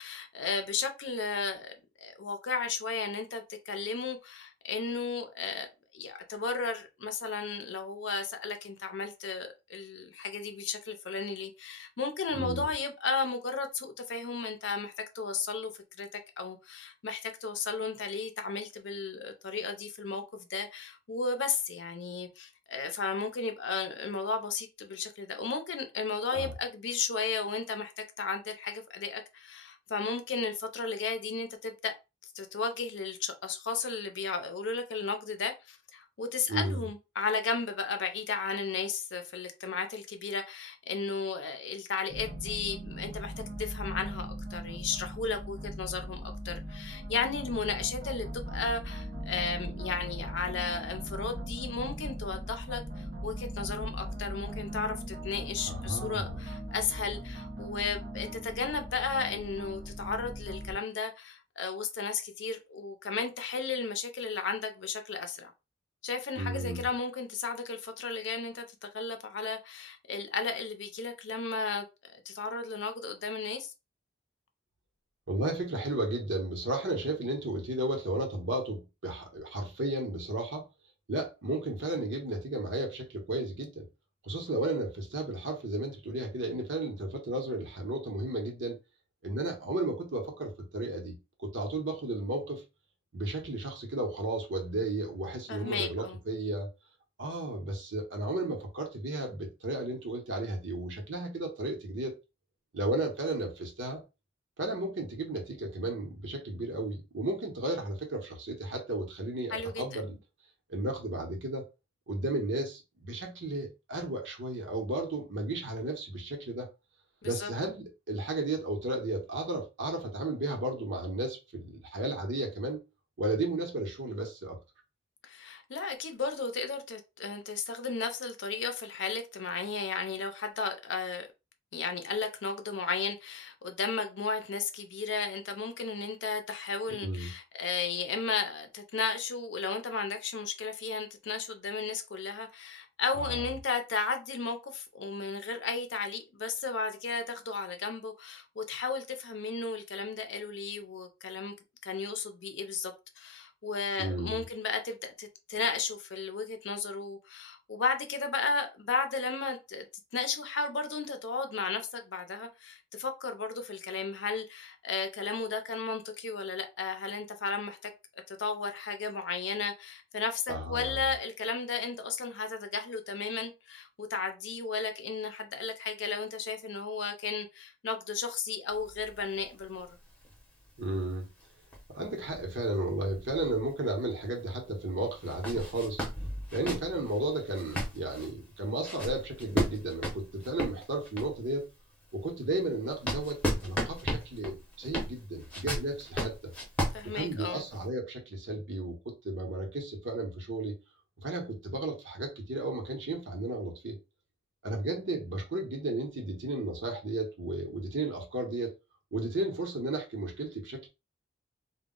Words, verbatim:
آآ بشكل آه، واقعي شوية، إن أنت بتتكلموا إنه آآ ي تبرر مثلًا لو هو سألك أنت عملت الحاجة دي بالشكل الفلاني ليه. ممكن إمم، الموضوع يبقى مجرد سوء تفاهم، أنت محتاج توصّل له فكرتك، أو محتاج توصّل له أنت ليه اتعاملت بالطريقة دي في الموقف ده وبس يعني. آآ فممكن يبقى الموضوع بسيط بالشكل ده، وممكن الموضوع آه، يبقى كبير شوية وأنت محتاج تعدّل حاجة في أدائك. فممكن الفترة اللي جاية دي إن أنت تبدأ تتوجه للش الأشخاص اللي بيقولوا لك النقد ده، إمم، وتسألهم على جنب بقى بعيدة عن الناس في الاجتماعات الكبيرة، إنه التعليقات دي أنت محتاج تفهم عنها أكتر، يشرحوا لك وجهة نظرهم أكتر. يعني المناقشات اللي بتبقى آمم، يعني على انفراد دي ممكن توضح لك وجهة نظرهم أكتر، ممكن تعرف تتناقش بصورة آه، أسهل، وتتجنب بقى إنه تتعرض للكلام ده آآ، وسط ناس كتير، وكمان تحل المشاكل اللي عندك بشكل أسرع. شايف إن حاجة زي إمم. كده ممكن تساعدك الفترة اللي جاية إن أنت تتغلب على القلق اللي بييجي لك لمّا تتعرّض لنقد قدّام الناس؟ والله فكرة حلوة جدًا، بصراحة أنا شايف اللي أنتِ قُلتيه دوّة لو أنا طبّقته بح حرفيًا بصراحة، لأ، ممكن فعلًا يجيب نتيجة معايا بشكل كويس جدًا، خصوصًا لو أنا نفّذتها بالحرف زي ما أنتِ بتقوليها كده، لإن فعلًا أنتِ لفتِ نظري لح نقطة مهمة جدًا، إن أنا عمري ما كنت بافكّر في الطريقة دي، كنت على طول باخد الموقف بشكل شخصي كده وخلاص واتضايق وأحس إن هُم فاهماك بيغلطوا آه. فيّا. آه، بس أنا عمري ما فكّرت فيها بالطريقة اللي أنتِ قُلتِ عليها دي، وشكلها كده طريقتِك ديّة لو أنا فعلًا نفّذتها فعلًا ممكن تجيب نتيجة كمان بشكل كبير أوي، وممكن تغيّر على فكرة في شخصيتي حتى وتخلّيني حلو جدًا. أتقبّل النقد بعد كده قدّام الناس بشكل أروَق شوية، أو برضه ما أجيش على نَفْسي بالشكل ده. بس بالضبط. هل الحاجة ديّة أو الطريقة ديّة أعرف أعرف أتعامل بيها برضه مع الناس في الحياة العادية كمان، والّا دي مناسبة للشغل بس أكتر؟ لأ أكيد برضه تقدر تت تستخدم نفس الطريقة في الحياة الاجتماعية، يعني لو حد آآ يعني قال لك نقد معيّن قدّام مجموعة ناس كبيرة، أنت ممكن إن أنت تحاول إمم، آآ يا إما تتناقشوا، ولو أنت ما عندكش مشكلة فيها إن تتناقشوا قدّام الناس كلّها، أو إن آه، أنت تعدّي الموقف ومن غير أي تعليق، بس بعد كده تاخده على جنب وتحاول تفهم منّه الكلام ده قاله ليه، والكلام كان يقصد بيه إيه بالضبط. إمم، وممكن بقى تبدأ تت تناقشوا في ال وجهة نظره، وبعد كده بقى بعد لمّا ت تتناقشوا حاول برضه أنت تقعد مع نفسك بعدها تفكّر برضه في الكلام، هل آآ كلامه ده كان منطقي والّا لأ؟ هل أنت فعلًا محتاج تطوّر حاجة معيّنة في نفسك، آه، والّا الكلام ده أنت أصلًا هتتجاهله تمامًا وتعدّيه ولا كأن حد قال لك حاجة، لو أنت شايف إن هو كان نقد شخصي أو غير بنّاء بالمرّة؟ إمم. عندِك حق فعلًا والله، فعلًا أنا ممكن أعمل الحاجات دي حتى في المواقف العادية خالص، لإن فعلًا الموضوع ده كان يعني كان مأثّر عليَّ بشكل كبير جدًا، أنا كنت فعلًا محتار في النقطة ديّة، وكنت دايمًا النقد دوّة باتلقّاه بشكل سيء جدًا تجاه نفسي حتى، وكان فاهماك آه. بيأثّر عليَّ بشكل سلبي، وكنت ما باركّزش فعلًا في شغلي، وفعلًا كنت باغلط في حاجات كتيرة أوي ما كانش ينفع إن أنا أغلط فيها. أنا بجد باشكرِك جدًا إن أنتِ اديتيني النصايح ديّة، و واديتيني الأفكار ديّة، واديتيني الفرصة إن أنا أحكي مشكلتي بشكل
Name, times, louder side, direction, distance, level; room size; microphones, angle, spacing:
voice 1, 0.0-1.7 2.0-5.7 5.9-15.7 16.0-31.9 32.3-65.5 66.0-71.9 72.3-73.7 95.5-96.2 109.5-110.0 117.2-117.5 125.3-131.3 131.7-151.5 151.8-159.9 160.1-167.9 168.3-179.9 196.9-197.7, left 5 dB, 75° left, 0.5 m, -34 dB
voice 2, 12.3-12.7 26.3-26.5 36.5-36.8 55.7-56.4 66.4-66.9 75.3-80.6 81.1-83.9 84.2-88.8 89.2-92.6 93.1-96.7 97.2-102.2 102.7-104.0 104.6-110.1 110.7-111.7 112.1-116.7 117.2-122.8 123.2-124.6 136.9-137.3 143.1-143.4 154.0-154.4 170.5-171.0 180.8-181.3 181.9-186.0 186.5-191.7 192.1-196.5 197.0-200.7 201.2-204.0 204.6-208.7 209.1-210.9, right 2 dB, 85° right, 0.9 m, -34 dB
sound 1, 42.1-60.7, right 1 dB, 50° right, 0.7 m, -40 dB
sound 2, 178.7-184.0 184.4-184.5 185.1-191.5 192.0-197.8, equal, 5° left, 0.7 m, -36 dB
2.2 x 2.0 x 3.7 m
head